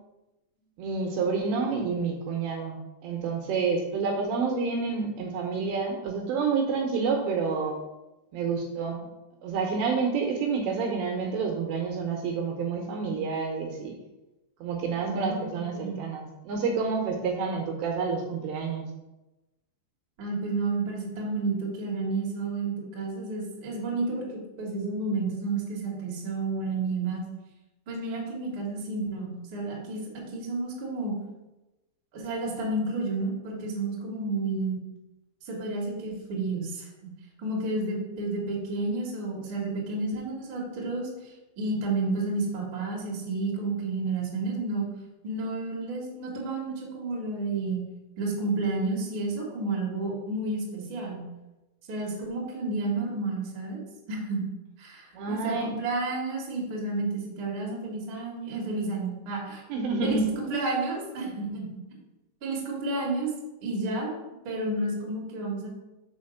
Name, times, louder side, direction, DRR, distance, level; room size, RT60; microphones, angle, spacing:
voice 1, 0.8-7.8 8.3-9.0 9.4-14.0 14.6-18.9 55.1-55.7 59.7-60.2, right 5 dB, 75° right, 2 dB, 2.8 m, -29 dB
voice 2, 15.0-16.0 20.2-27.2 27.9-30.0 30.3-31.1 32.1-34.8 35.4-36.9 37.4-44.9 45.2-47.8 48.2-51.2 51.9-53.8 54.1-54.4 54.8-59.6 60.0-61.8 62.4-63.3 63.6-64.1 64.4-65.7, right 3 dB, 50° right, -2 dB, 1.6 m, -31 dB
6.3 x 5.1 x 6.4 m, 1.0 s
omnidirectional pair, 5.6 m